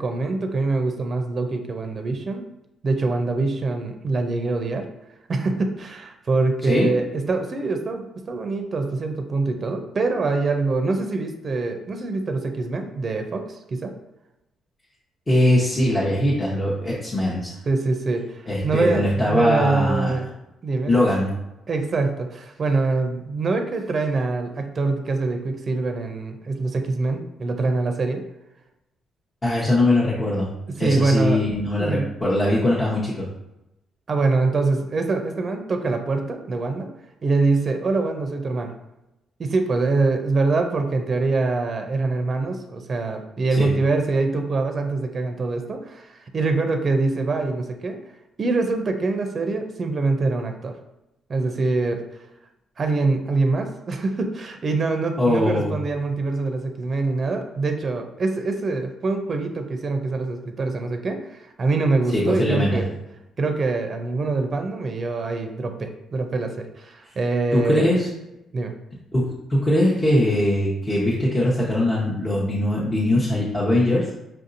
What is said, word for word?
comento que a mí me gustó más Loki que WandaVision. De hecho, WandaVision la llegué a odiar. Porque ¿Sí? está, sí, está, está bonito hasta cierto punto y todo. Pero hay algo, no sé si viste, no sé si viste los X-Men de Fox, quizá. Eh, sí, la viejita, los X-Men. Sí, sí, sí. No Este, donde ve, estaba no, dime. Logan. Exacto. Bueno, ¿no ve que traen al actor que hace de Quicksilver en es- los X-Men? Y lo traen a la serie. Ah, eso no me lo recuerdo. Sí, Eso sí, bueno. no me lo mm, recuerdo. La vi cuando estaba muy chico. Ah, bueno, entonces, este, este man toca la puerta de Wanda y le dice, hola Wanda, soy tu hermano. Y sí, pues eh, es verdad porque en teoría eran hermanos, o sea, y el Sí. multiverso y ahí tú jugabas antes de que hagan todo esto. Y recuerdo que dice, va y no sé qué. Y resulta que en la serie simplemente era un actor. Es decir, alguien, alguien más. Y no, no, no correspondía al Oh, multiverso de los X-Men ni nada. De hecho, ese, ese fue un jueguito que hicieron quizá los escritores o no sé qué. A mí no me sí, gustó y creo posiblemente. que, creo que a ninguno del fandom y yo ahí dropé, dropé la serie. ¿Tú Eh, crees, dime. tú, tú crees que, que viste que ahora sacaron la- los The New The New Avengers?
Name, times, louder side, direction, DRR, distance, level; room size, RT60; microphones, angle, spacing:
voice 1, 0.0-2.5 2.8-4.9 5.3-13.9 17.7-20.2 20.6-21.1 21.7-28.2 30.8-31.4 31.8-32.1 34.1-36.9 37.2-38.7 39.4-48.0 48.4-50.7 51.3-52.0 52.8-62.9 63.4-67.9 68.5-68.7, right 3 dB, 40° right, 5 dB, 0.6 m, -24 dB
voice 2, 15.3-17.6 18.5-20.3 20.9-21.3 29.4-30.5 30.8-33.3 43.5-43.7 55.2-55.8 62.1-62.8 67.5-68.1 69.1-74.1, left 1 dB, 20° left, -6 dB, 0.9 m, -21 dB
5.5 x 2.7 x 2.6 m, 0.92 s
cardioid pair, 90°, 0 cm